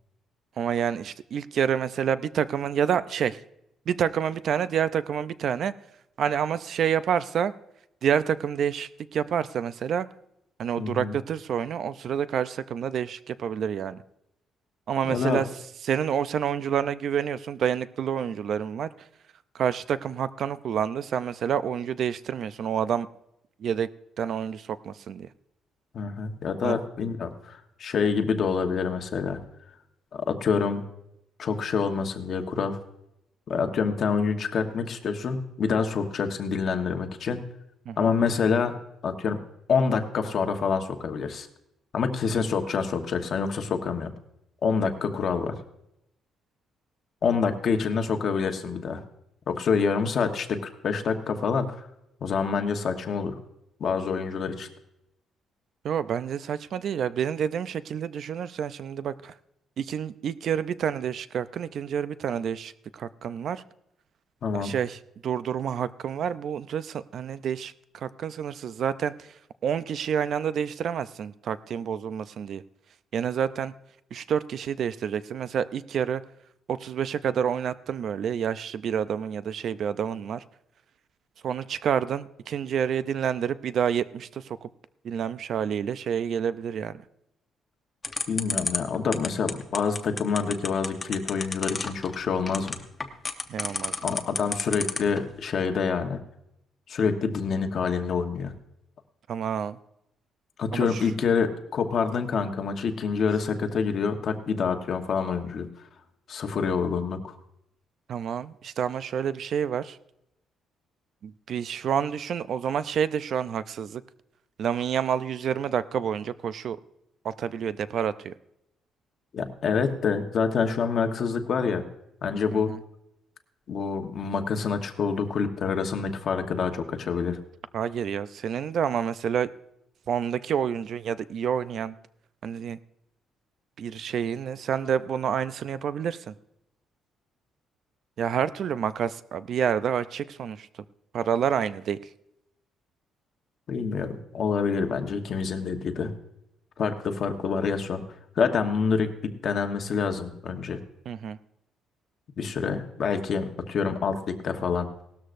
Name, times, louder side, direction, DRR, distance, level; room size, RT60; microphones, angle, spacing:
voice 1, 0.6-3.4 3.9-5.7 6.2-7.5 8.0-10.1 10.6-14.0 14.9-15.5 15.8-18.9 19.5-23.1 23.6-23.9 24.2-25.3 26.6-26.8 37.9-38.1 55.8-59.3 59.8-63.6 64.5-69.3 69.6-72.6 73.1-73.7 74.1-76.2 76.7-80.4 81.4-84.7 85.0-87.0 93.5-94.1 99.3-99.8 100.7-101.0 108.1-110.0 111.2-114.0 114.6-116.8 117.2-118.3 122.5-122.8 127.7-129.5 130.1-131.9 132.4-132.8 133.8-136.3 138.2-140.7 141.1-142.0 151.1-151.4, right 8 dB, 50° right, 15 dB, 0.4 m, -28 dB
voice 2, 10.8-11.2 15.1-15.4 25.9-29.4 30.1-30.8 31.4-32.8 33.5-37.4 38.0-38.8 39.0-39.4 39.7-41.5 41.9-44.1 44.6-45.6 47.2-49.0 49.5-51.8 52.2-53.4 53.8-54.7 64.4-64.7 88.3-92.8 94.0-96.2 96.9-98.5 100.6-105.7 106.3-107.3 119.3-121.8 122.2-122.7 123.7-127.4 143.7-146.1 146.8-148.0 148.4-149.1 149.4-150.8 152.4-154.9, left 5 dB, 45° left, 6 dB, 1.1 m, -27 dB
sound 1, 88.0-95.2, left 3 dB, 20° left, 0.9 m, -30 dB
17.5 x 13.0 x 2.6 m, 0.83 s
cardioid pair, 160°, 0 cm